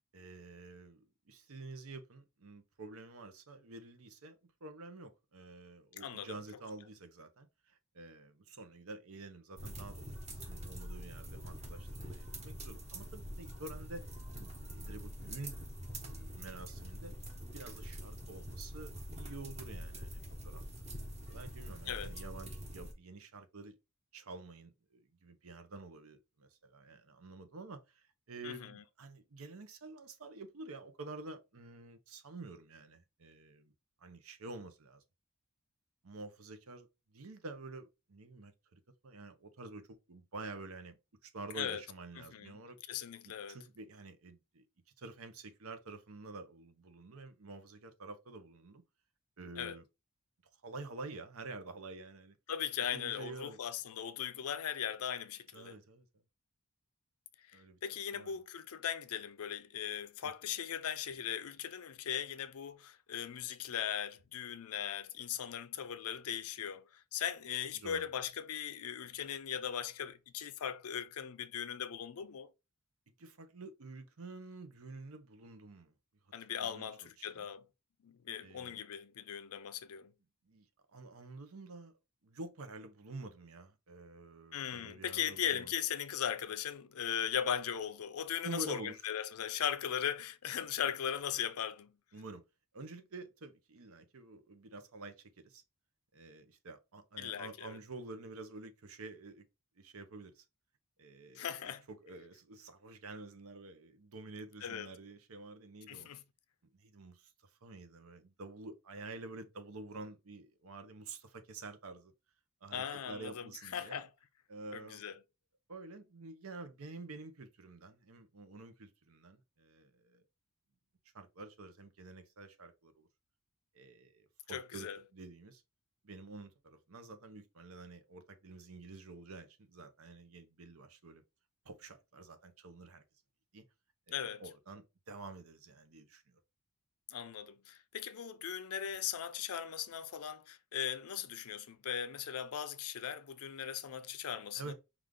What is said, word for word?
Eee, istediğinizi yapın. Imm, problemi varsa, verildiyse problem yok. Eee, o Anladım, icazeti çok güzel. aldıysak zaten, eee, sonra gider eğlenirim. Zaten daha doğru. Kimsenin olmadığı bir yerde arkadaşlarımla eğlenmek güzel olur. Ama tabii ki de törende, hele bu düğün merasiminde biraz da şarkı olması iyi olur yani, hani, o tarafta. Belki bilmiyorum, yani, hani, Evet. yabancı ya yeni şarkıları çalmayın, eee, gibi bir yerden olabilir mesela, yani, anlamadım ama, Hı eee, hı. hani, geleneksel danslar yapılır ya. O kadar da, ımm, sanmıyorum yani. Eee, hani, şey olması lazım, muhafazakâr değil de böyle, ne bileyim, belki tarikat falan, yani, o tarz böyle çok bayağı böyle, hani, uçlarda Evet. yaşaman Hı hı. lazım. Genel olarak Kesinlikle evet. çünkü bir, yani, eee, iki taraf hem seküler tarafında da bulu bulundum hem muhafazakâr tarafta da bulundum. Eee, Evet. halay halay ya. Her yerde halay yani, hani. Tabii ki, aynen Çok bir öyle. şey O ruh yok. aslında, o duygular her yerde aynı bir Tabii, şekilde. tabii, tabii. Öyle bir Peki, tarafı yine var bu yani. kültürden gidelim. Böyle, eee, Hı farklı hı. şehirden şehire, ülkeden ülkeye yine bu, eee, müzikler, düğünler, insanların tavırları değişiyor. Sen, eee, hiç böyle Doğru. başka bir, eee, ülkenin ya da başka iki farklı ırkın bir düğününde bulundun mu? iki farklı ırkın düğününde bulundum mu? Bir Hani, bir hatırlamaya Alman, Türk ya çalışayım. da bir onun Eee gibi bir düğünden bahsediyorum. İii, an anladım da yok herhâlde bulunmadım ya. Eee, öyle Hımm. bir yerde Peki, diyelim bulunmadım. ki senin kız arkadaşın, ııı, yabancı oldu. O düğünü nasıl Umarım olur. organize edersin? Mesela şarkıları şarkıları nasıl yapardın? Umarım. Öncelikle tabii ki illaki bu biraz halay çekeriz. Eee, işte, a eee, a İllaki, evet. amcaoğullarını biraz böyle köşeye, eee, şey yapabiliriz. Eee, çok, eee, s sarhoş gelmesinler ve, eee, domine Evet. etmesinler diye şey vardı ya, neydi o? Neydi? Mustafa mıydı? Böyle davulu ayağıyla böyle davula vuran bir vardı ya, Mustafa Keser tarzı A, hareketler anladım. yapmasın diye. Eee, Çok güzel. öyle, ya, hem benim kültürümden hem o onun kültüründen, eee, şarkılar çalarız. Hem geleneksel şarkılar olur. Eee, Çok folklor güzel. dediğimiz. Benim onun tarafından zaten büyük ihtimalle, hani, ortak dilimiz İngilizce olacağı için zaten, hani, ge belli başlı böyle pop şarkılar zaten çalınır herkesin bildiği. Eee, Evet. oradan devam ederiz yani diye düşünüyorum. Anladım. Peki, bu düğünlere sanatçı çağırmasından falan, eee, nasıl düşünüyorsun? Be mesela bazı kişiler bu düğünlere sanatçı çağırmasını Evet.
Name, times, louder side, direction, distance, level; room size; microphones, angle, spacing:
voice 1, 0.1-14.0 14.4-15.6 16.0-17.1 17.5-20.6 21.3-23.8 24.1-33.7 34.0-35.0 36.0-41.0 41.2-42.8 43.2-44.7 45.0-48.8 49.4-49.8 50.6-52.4 52.9-53.6 55.5-56.1 57.5-57.8 58.1-58.4 60.2-60.3 67.8-68.1 73.2-75.9 76.6-77.5 78.4-78.8 80.5-81.9 82.2-85.7 88.4-89.0 92.1-92.4 92.7-95.6 96.1-99.5 99.8-100.4 101.0-106.1 106.7-107.3 107.6-112.1 112.6-114.0 114.5-115.2 115.7-120.2 121.1-123.1 123.7-125.6 126.0-131.2 131.6-133.0 133.5-133.6 134.1-136.4 144.6-144.7, right 3 dB, 70° right, 0.8 m, -49 dB
voice 2, 6.0-6.3 21.9-22.1 28.4-28.8 41.5-41.8 42.2-42.5 42.9-43.6 49.6-49.8 52.5-55.8 57.5-72.5 76.3-77.7 78.0-80.1 84.5-91.9 97.2-97.8 101.3-101.9 104.6-104.9 105.9-106.2 112.7-114.1 114.7-115.2 124.5-125.0 134.1-134.4 137.1-144.7, left 9 dB, 75° left, 0.5 m, -39 dB
sound 1, 9.6-22.9, equal, 30° right, 1.1 m, -45 dB
5.0 x 2.4 x 3.7 m
head